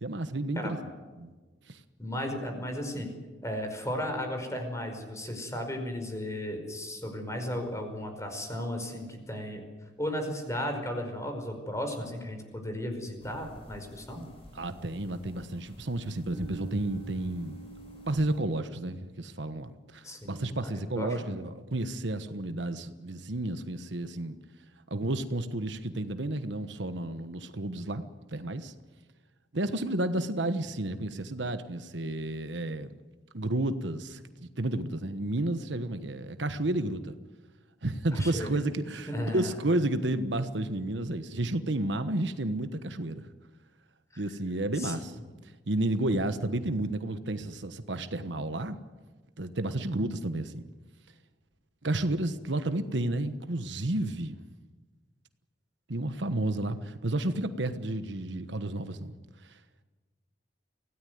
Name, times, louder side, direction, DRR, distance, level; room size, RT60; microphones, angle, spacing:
voice 1, 0.0-0.8 1.2-1.3 1.7-1.8 14.5-17.6 18.1-24.4 24.9-28.0 28.3-28.7 29.5-32.9 33.3-37.2 37.8-43.3 44.2-45.2 45.7-48.8 49.4-50.6 51.8-54.4 55.9-59.1, right 1 dB, 75° right, 10 dB, 1.3 m, -31 dB
voice 2, 2.0-3.1 3.4-9.6 10.0-14.2 20.0-21.4 38.1-38.6 39.1-39.5 44.1-44.2 44.8-45.1, left 1 dB, 15° left, 5 dB, 5.1 m, -35 dB
sound 1, 13.2-18.4, right 3 dB, 35° left, 6.4 m, -47 dB
24.5 x 17.0 x 9.4 m, 1.3 s
head